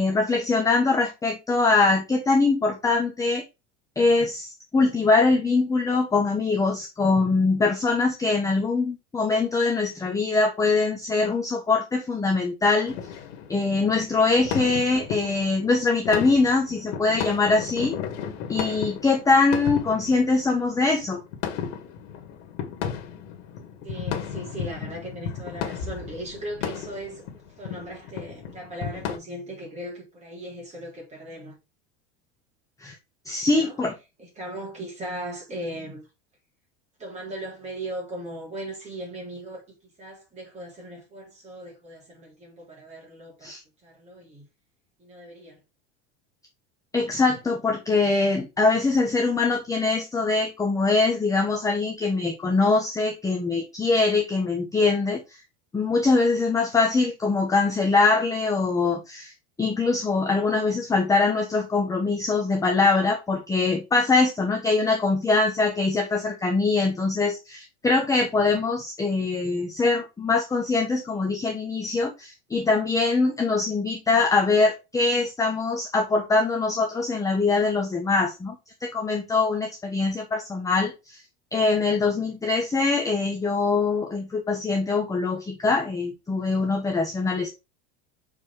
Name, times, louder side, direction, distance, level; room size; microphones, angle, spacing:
voice 1, 0.0-3.4 4.0-13.0 13.5-18.0 18.5-21.2 32.8-32.9 33.2-33.9 43.4-43.6 46.9-55.4 55.7-59.3 59.6-78.6 78.8-81.2 81.5-87.5, left 3 dB, 10° left, 0.9 m, -23 dB
sound 1, 12.9-29.2, left 7 dB, 75° left, 1.8 m, -34 dB
voice 2, 23.8-31.6 33.6-33.8 34.2-36.1 37.0-43.5 43.8-44.5 45.0-45.6, right 1 dB, 20° right, 3.8 m, -38 dB
6.9 x 4.6 x 3.6 m
supercardioid pair, 155°, 36 cm